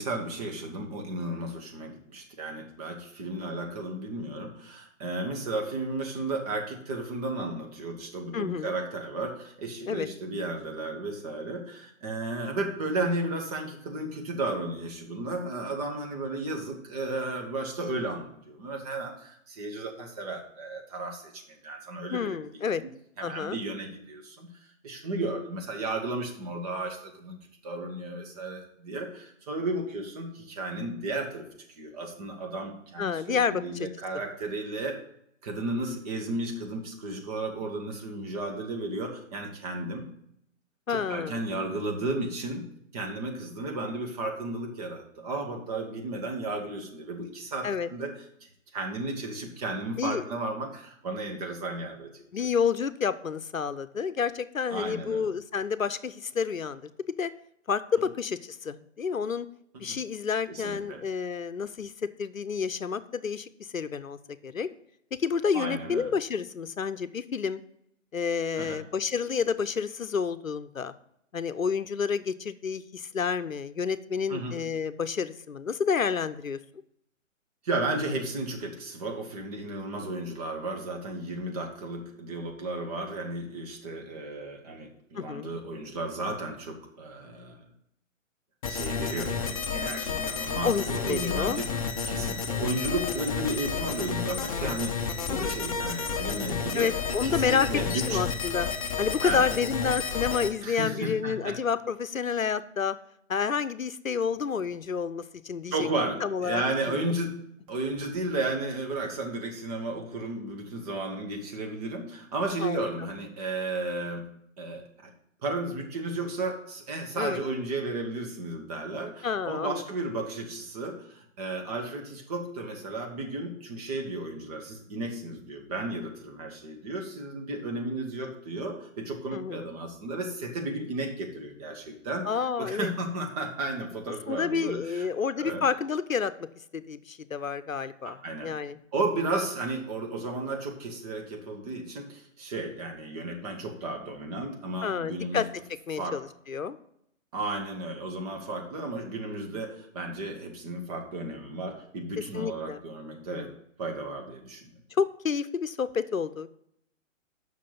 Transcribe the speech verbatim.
bir şey yaşadım. O inanılmaz hoşuma gitmişti. Yani belki filmle alakalı mı bilmiyorum. Eee, mesela filmin başında erkek tarafından anlatıyor. İşte Hı burada bir hı. karakter var. Eşiyle Evet. işte bir yerdeler vesaire. Eee, hep böyle hani biraz sanki kadın kötü davranıyor eşi buna. Eee, adam hani böyle yazık. Eee, başta öyle anlatıyor. Her an seyirci zaten sever eee, taraf seçmeyi. Yani sana öyle Hımm, öğrettiği evet. Hı hemen bir hı. yöne gidiyorsun. Ve şunu gördüm. Mesela yargılamıştım orada. "A, işte kadın kötü davranıyor." vesaire diye. Sonra bir bakıyorsun hikâyenin diğer tarafı çıkıyor. Aslında adam kendi Ha, diğer bakış söylediğiyle, açısı. karakteriyle kadını nasıl ezmiş, kadın psikolojik olarak orada nasıl bir mücadele veriyor. Yani kendim çok Ha. erken yargıladığım için kendime kızdım ve bende bir farkındalık yarattı. "A, bak daha bilmeden yargılıyorsun." diye ve bu iki saat Evet. içinde ke kendimle çelişip kendimin Bir farkına varmak bana enteresan geldi Bir açıkçası. yolculuk yapmanı sağladı. Gerçekten, hani, Aynen bu öyle. sende başka hisler uyandırdı. Bir de farklı Hı hı. bakış açısı, değil mi? Onun Hı bir hı. şey izlerken, Kesinlikle. eee, nasıl hissettirdiğini yaşamak da değişik bir serüven olsa gerek. Peki burada Aynen yönetmenin öyle. başarısı mı sence? Bir film, Hı eee, hı. başarılı ya da başarısız olduğunda, hani, oyunculara geçirdiği hisler mi, Hı yönetmenin, hı. eee, başarısı mı? Nasıl değerlendiriyorsun? Ya, bence hepsinin çok etkisi var. O filmde inanılmaz oyuncular var. Zaten yirmi dakikalık diyaloglar var. Yani, işte, eee, hani, Hı hı. kullandığı oyuncular zaten çok, eee, şey veriyor, eğer O inanılmaz bir hissi veriyor. oyunculuk kesinlikle. Oyunculuk öyle bir eğitim alıyorum ben. Yani, o da şey, yani, filmle Evet, ilgili onu da merak kesinlikle etmiştim üç aslında. Hani, bu kadar Evet. derinden sinema izleyen birinin acaba profesyonel hayatta herhangi bir isteği oldu mu oyuncu olması için Çok diyecektim. var. Tam olarak Yani oyuncu oyuncu değil de, yani, eee, bıraksan direkt sinema okurum, bütün zamanımı geçirebilirim. Ama şeyi gördüm, Harika. hani, eee, eee, hani, paranız, bütçeniz yoksa s eee, sadece Evet. oyuncuya verebilirsiniz derler. O Ha. başka bir bakış açısı. Eee, Alfred Hitchcock da mesela bir gün çünkü şey diyor oyunculara, "Siz ineksiniz." diyor. "Ben yaratırım her şeyi." diyor. "Sizin bir öneminiz yok." diyor ve çok Hı komik bir hı. adam aslında ve sete bir gün inek getiriyor gerçekten. A! Evet. Aynen, fotoğrafı Aslında vardı bir, böyle. eee, orada bir Evet. farkındalık yaratmak istediği bir şey de var galiba. Aynen. Yani. O biraz, hani, or o zamanlar çok kesilerek yapıldığı için şey, yani, yönetmen çok daha dominant ama Ha, dikkat günümüzde de çekmeye fark çalışıyor. Aynen öyle. O zaman farklı ama günümüzde bence hepsinin farklı önemi var. Bir bütün olarak Kesinlikle. görmekte fayda var diye düşünüyorum. Çok keyifli bir sohbet oldu.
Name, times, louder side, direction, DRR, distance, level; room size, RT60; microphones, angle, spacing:
voice 1, 0.0-22.4 23.2-24.5 24.8-35.0 35.4-40.1 40.9-42.6 42.9-48.1 48.7-52.1 54.7-55.3 59.9-60.0 60.5-61.0 65.5-66.1 68.6-68.8 74.3-74.6 77.6-87.6 88.7-91.7 92.1-96.9 97.2-98.2 99.2-99.4 100.6-101.6 105.7-107.3 107.7-114.3 114.6-115.1 115.4-132.2 132.6-135.1 135.4-135.6 138.0-138.5 138.9-145.4 146.0-146.2 147.3-153.5 153.8-154.7, right 2 dB, 30° right, 2 dB, 1.5 m, -34 dB
voice 2, 8.3-8.7 9.9-10.1 22.1-22.8 23.2-23.6 33.0-33.9 40.9-41.4 47.6-47.9 50.0-50.2 52.3-56.9 57.2-57.3 57.7-59.5 59.8-64.7 65.2-67.6 68.1-70.9 71.3-76.6 85.1-85.5 90.6-91.6 96.7-98.7 99.0-103.0 103.3-105.7 106.2-107.1 112.6-112.8 117.1-117.4 119.2-119.8 129.3-129.7 132.3-132.9 134.3-136.3 136.7-138.2 138.4-138.8 144.8-145.4 145.9-146.8 152.3-152.8 153.3-153.5 154.9-156.5, left 6 dB, 80° left, 13 dB, 0.7 m, -29 dB
sound 1, 88.6-100.5, left 5 dB, 25° left, 0.7 m, -31 dB
7.5 x 6.1 x 5.6 m, 0.74 s
figure-of-eight pair, 135°, 40 cm